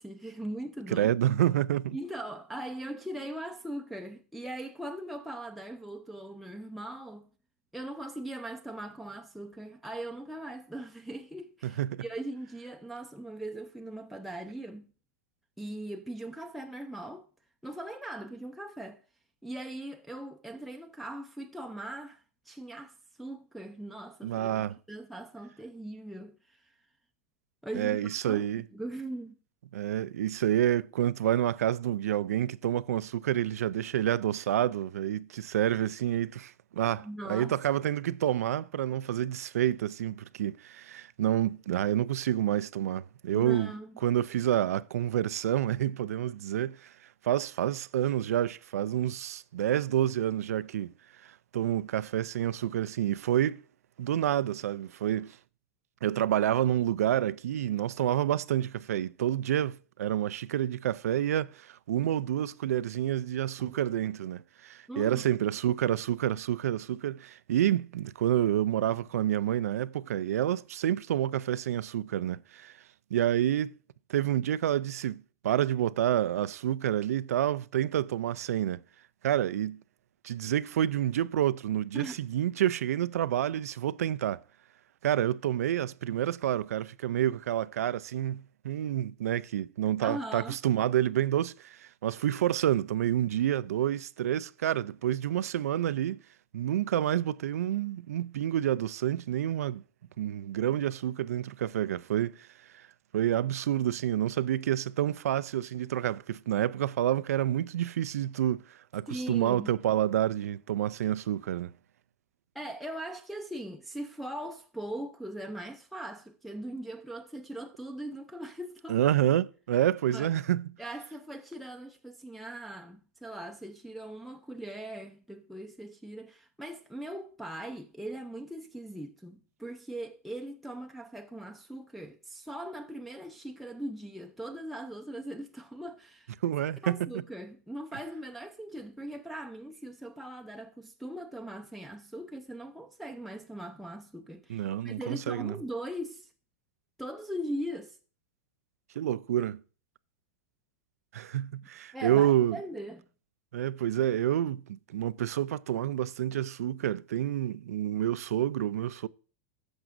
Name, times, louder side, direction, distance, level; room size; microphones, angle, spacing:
voice 1, 0.0-1.1 1.9-7.3 7.7-14.9 15.6-17.3 17.6-19.0 19.4-26.7 27.6-28.0 28.2-29.4 37.0-37.5 43.3-43.9 64.9-65.2 81.9-82.2 90.0-90.6 109.1-109.7 112.5-119.0 120.1-120.3 120.8-136.3 136.8-146.3 147.0-148.0 151.9-153.1, right 1 dB, ahead, 0.5 m, -40 dB
voice 2, 0.9-2.0 11.6-12.0 24.2-24.8 27.7-28.6 29.7-43.7 44.0-46.9 47.2-50.9 51.2-53.6 54.0-55.4 56.0-72.8 73.1-73.7 74.1-78.8 79.2-79.8 80.2-84.4 85.0-96.2 96.5-99.8 100.2-102.4 102.7-102.9 103.1-111.7 118.9-120.7 136.4-137.1 144.5-145.6 149.0-149.6 151.1-152.6 153.5-159.1, right 11 dB, 85° right, 0.4 m, -28 dB
14.0 x 6.1 x 2.5 m
hypercardioid pair, 125°, 8 cm